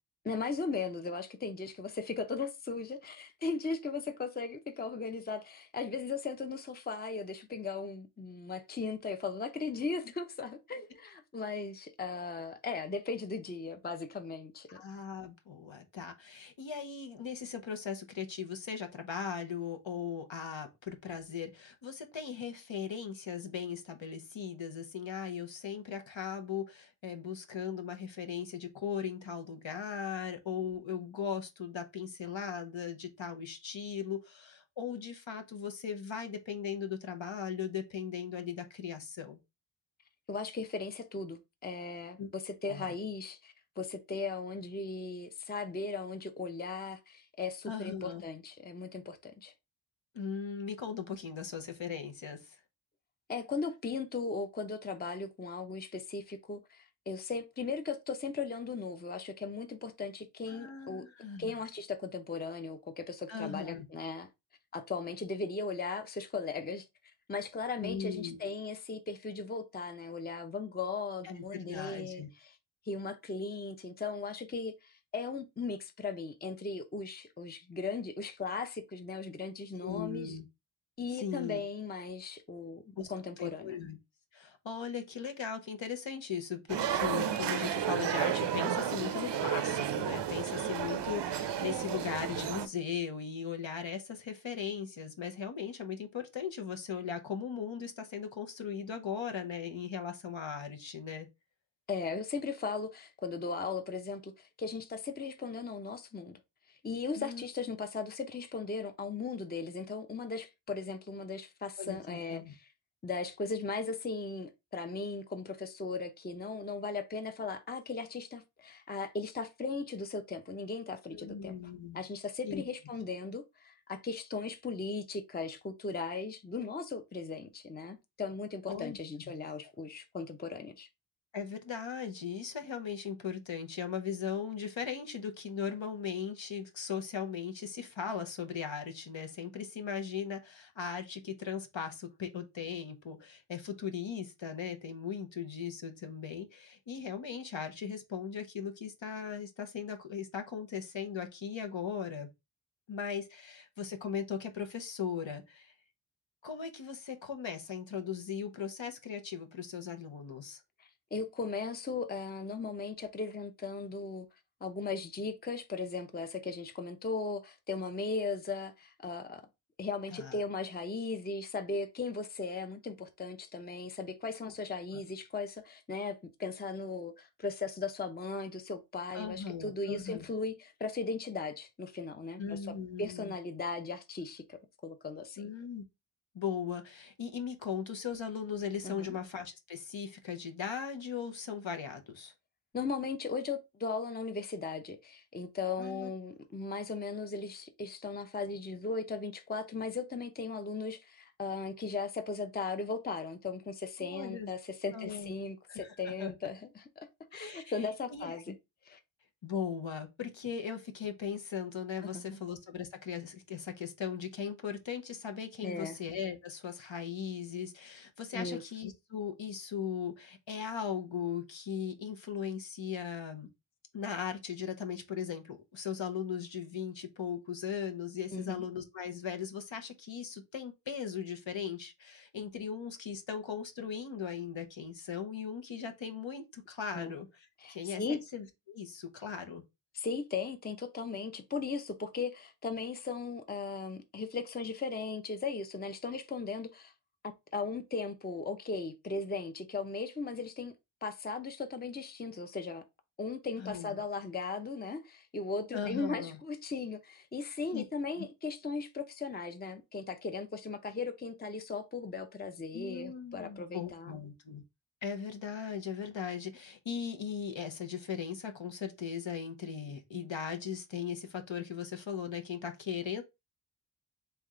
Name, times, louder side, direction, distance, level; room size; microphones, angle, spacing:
voice 1, 0.2-14.7 40.3-49.5 53.3-61.0 61.4-64.3 64.7-66.8 67.3-72.6 72.9-80.4 81.0-83.8 101.9-106.4 106.8-112.7 113.0-121.5 121.9-130.9 160.8-164.3 164.6-169.5 169.8-185.5 188.8-189.2 192.7-208.4 208.9-209.0 212.0-212.4 215.6-216.0 218.3-218.6 228.3-228.6 236.9-237.1 237.6-238.2 239.9-246.9 247.5-250.7 251.0-252.8 253.2-264.2, left 4 dB, 20° left, 0.5 m, -37 dB
voice 2, 14.7-39.4 42.2-42.3 42.7-42.9 47.7-48.2 50.1-52.6 60.5-61.6 63.3-63.9 67.8-68.5 71.2-72.3 79.8-80.5 81.1-81.6 83.0-83.1 83.4-84.0 84.3-101.3 107.2-107.4 111.8-112.5 121.1-122.0 122.4-122.6 128.7-129.0 131.3-152.3 152.9-155.7 156.4-160.6 170.1-170.3 174.9-175.0 179.1-180.3 182.4-183.4 185.4-185.8 186.3-192.3 195.8-196.1 204.0-204.5 204.9-205.3 205.7-206.3 207.3-207.7 208.1-208.5 209.4-223.5 223.9-239.6 253.6-254.0 255.7-256.4 257.7-257.8 258.2-258.3 262.7-264.6 265.0-273.2, left 7 dB, 75° left, 0.9 m, -38 dB
sound 1, 86.7-92.7, right 9 dB, 65° right, 0.5 m, -32 dB
3.5 x 3.3 x 3.6 m
wide cardioid pair, 80°, 46 cm